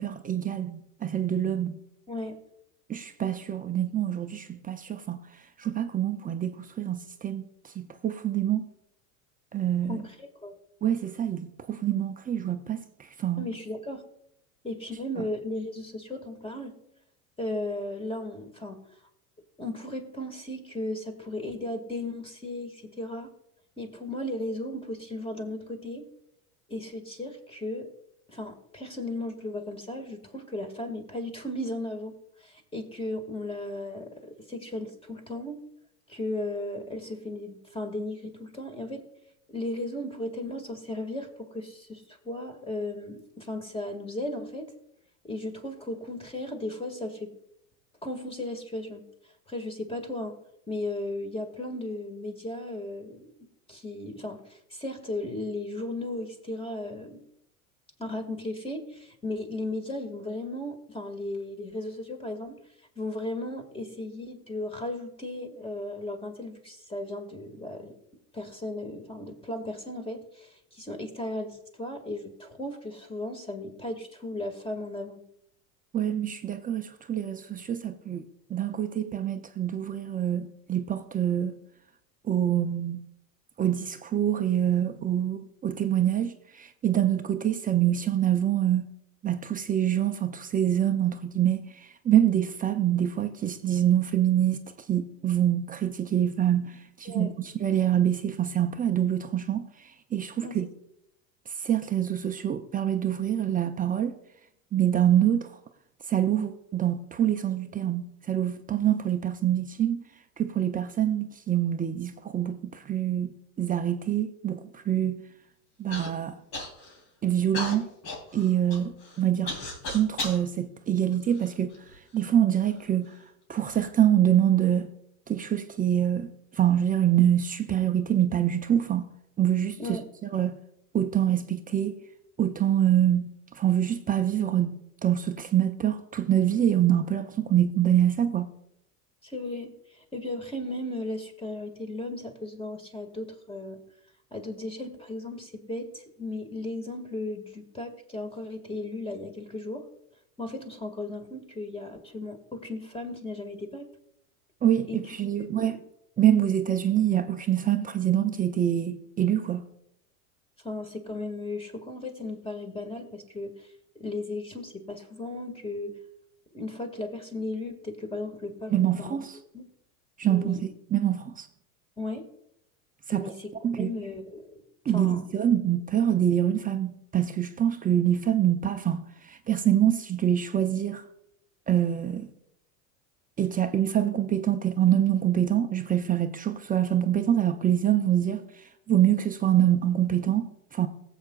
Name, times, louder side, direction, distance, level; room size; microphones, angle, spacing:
voice 1, 0.0-1.8 2.9-5.2 5.6-7.4 7.8-8.7 9.5-10.0 10.8-12.8 13.2-13.4 15.2-15.3 75.9-78.2 78.5-81.5 82.2-83.0 83.6-88.9 89.2-91.7 92.0-97.3 97.6-99.7 100.1-100.7 101.6-104.2 104.7-105.5 106.1-110.0 110.4-115.2 115.8-116.4 117.2-117.9 118.3-119.5 119.9-121.7 122.1-123.1 123.5-124.9 125.3-129.1 129.4-130.6 130.9-132.0 132.4-133.3 133.6-134.8 135.0-138.5 154.6-155.8 156.2-159.7 168.7-169.3 170.2-171.5 173.1-173.3 173.6-173.9 174.9-179.0 179.3-181.0 181.7-182.3 183.4-188.4 188.9-190.9, right 10 dB, 20° right, 0.6 m, -25 dB
voice 2, 9.9-10.5 13.4-14.0 14.6-16.7 17.4-18.8 19.6-23.3 23.8-26.1 26.7-27.9 28.3-32.1 32.4-35.6 36.1-39.0 39.5-44.7 45.2-47.3 48.0-49.0 49.5-50.3 50.7-53.3 53.7-57.2 58.0-62.6 63.0-68.0 68.3-75.2 97.1-97.3 100.4-100.6 129.8-130.0 139.2-143.8 144.3-149.9 150.4-153.9 154.9-155.7 160.6-165.9 166.5-169.2 169.5-169.6 170.2-170.6 172.0-172.3 173.1-173.5 173.8-174.5 174.9-175.3, left 2 dB, 15° left, 1.9 m, -36 dB
Human voice / Cough, 115.9-116.1 116.5-117.0 117.5-120.4 121.1-122.0 122.7-122.8 123.5-123.9, left 2 dB, 50° left, 3.7 m, -36 dB
19.0 x 7.9 x 2.4 m
hypercardioid pair, 95°, 43 cm